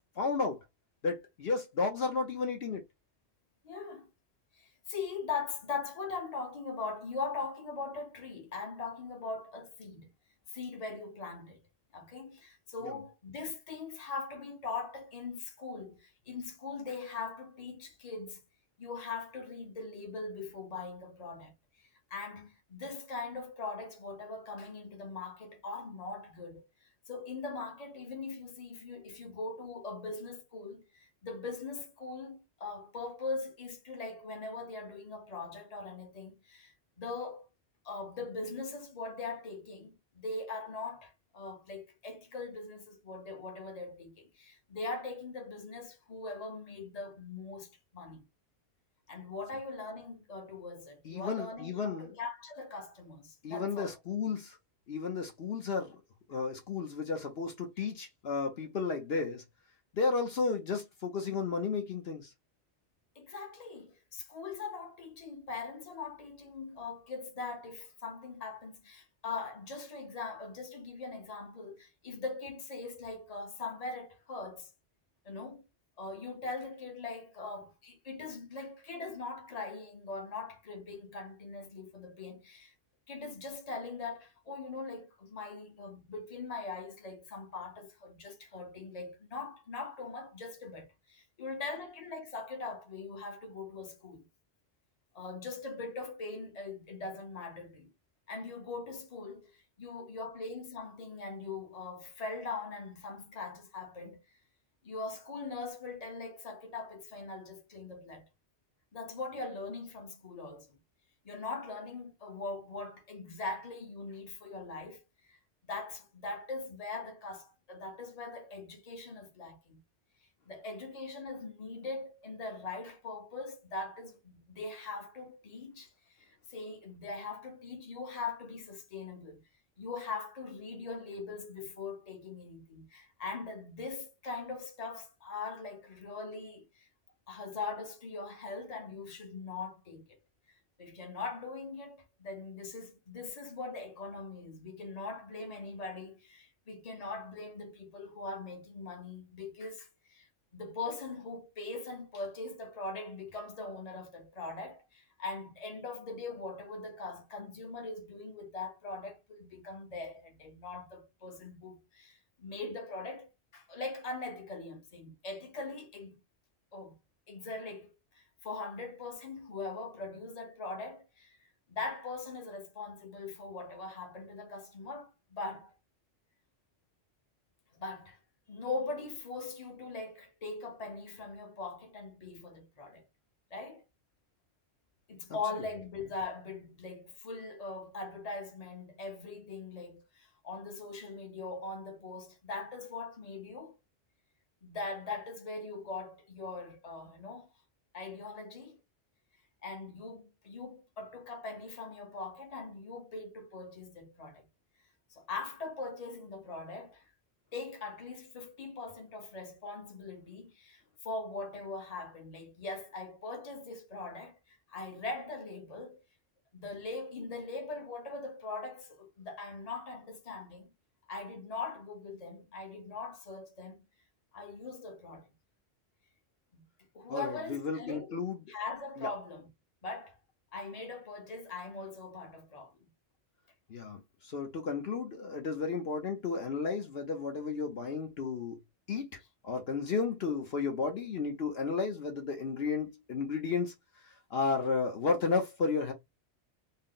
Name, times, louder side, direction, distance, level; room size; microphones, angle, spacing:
voice 1, 0.2-0.6 1.0-2.8 12.8-12.9 51.0-52.1 53.4-54.6 54.9-56.0 56.3-59.4 59.9-62.3 227.1-228.4 229.0-229.1 233.7-238.6 238.9-243.7 244.0-245.9, left 4 dB, 65° left, 1.0 m, -33 dB
voice 2, 3.6-4.1 4.6-10.1 10.5-11.6 11.9-18.4 18.8-21.5 22.1-26.7 27.1-37.5 37.8-48.3 49.1-54.0 63.2-74.7 75.2-75.6 76.0-82.7 83.1-94.2 95.1-97.9 98.3-104.2 104.8-108.3 108.9-110.8 111.2-115.0 115.3-119.8 120.5-129.4 129.8-136.9 137.3-140.2 140.8-166.1 166.7-166.9 167.3-171.4 171.7-175.7 177.7-178.2 178.5-183.1 183.5-183.8 185.1-193.8 194.6-197.5 197.9-198.8 199.6-204.5 205.1-207.0 207.5-216.0 216.5-220.7 221.1-223.8 224.3-225.3 226.5-226.6 226.9-228.2 228.5-229.5 229.8-230.2 230.5-232.9, left 3 dB, 35° left, 1.0 m, -41 dB
3.8 x 2.1 x 3.7 m
omnidirectional pair, 1.1 m